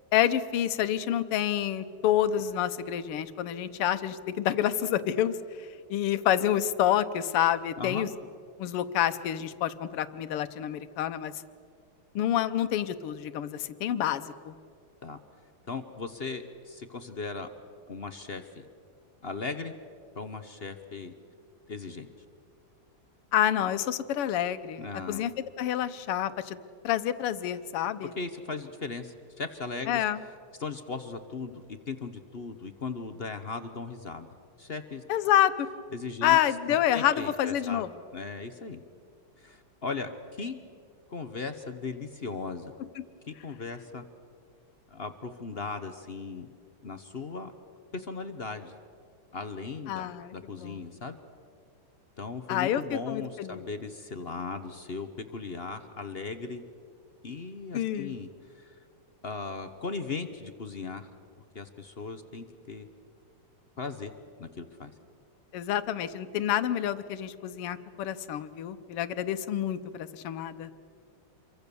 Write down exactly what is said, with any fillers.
É difícil, a gente não tem todos os nossos ingredientes, quando a gente acha, a gente tem que dar graças a Deus e fazer um estoque, sabe. Tem Aham. os uns locais que a gente pode comprar comida latino-americana, mas não é não tem de tudo, digamos assim, tem o básico. Tá. Então você se considera uma chefe alegre ou uma chefe exigente? Ah, não, eu sou super alegre. A cozinha é Ah, feita para relaxar, para te trazer prazer, sabe. porque isso faz diferença. Chefes alegres É. estão dispostos a tudo e tentam de tudo e quando dá errado dão risada. Chefes Exato. exigentes "Ai, deu errado, eu sempre vou fazer de novo". estressados. É isso aí. Olha, que conversa deliciosa, que conversa aprofundada, assim, na sua personalidade, além da Ai, da que bom. cozinha, sabe. Então foi Ah, muito eu fico muito bom feliz. saber esse lado seu peculiar, alegre e, Sim. assim, hã, conivente de cozinhar, porque as pessoas têm que ter prazer naquilo que faz. Exatamente, não tem nada melhor do que a gente cozinhar com o coração, viu. Eu lhe agradeço muito por essa chamada.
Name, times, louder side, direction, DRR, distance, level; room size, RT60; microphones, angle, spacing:
voice 1, 0.1-8.1 8.6-11.3 12.2-14.6 23.3-25.3 25.6-26.6 26.8-28.1 29.9-30.2 35.1-35.7 36.2-37.9 43.0-43.1 49.9-50.3 50.6-50.9 52.5-53.7 57.7-58.2 65.5-70.7, left 11 dB, 90° left, 12 dB, 1.8 m, -28 dB
voice 2, 15.7-17.5 17.9-18.6 19.2-19.7 20.1-21.1 21.7-22.1 24.8-25.3 28.2-30.0 30.6-34.3 34.6-35.0 35.9-36.4 36.7-37.8 38.1-38.8 39.4-40.6 41.1-42.7 43.3-44.0 44.9-46.5 46.8-47.5 47.9-48.8 49.3-51.2 52.2-56.6 57.2-58.3 58.5-58.8 59.2-61.1 61.5-62.9 63.8-64.1 64.4-64.9, left 4 dB, 45° left, 9 dB, 0.8 m, -37 dB
27.0 x 23.5 x 7.0 m, 2.3 s
omnidirectional pair, 2.4 m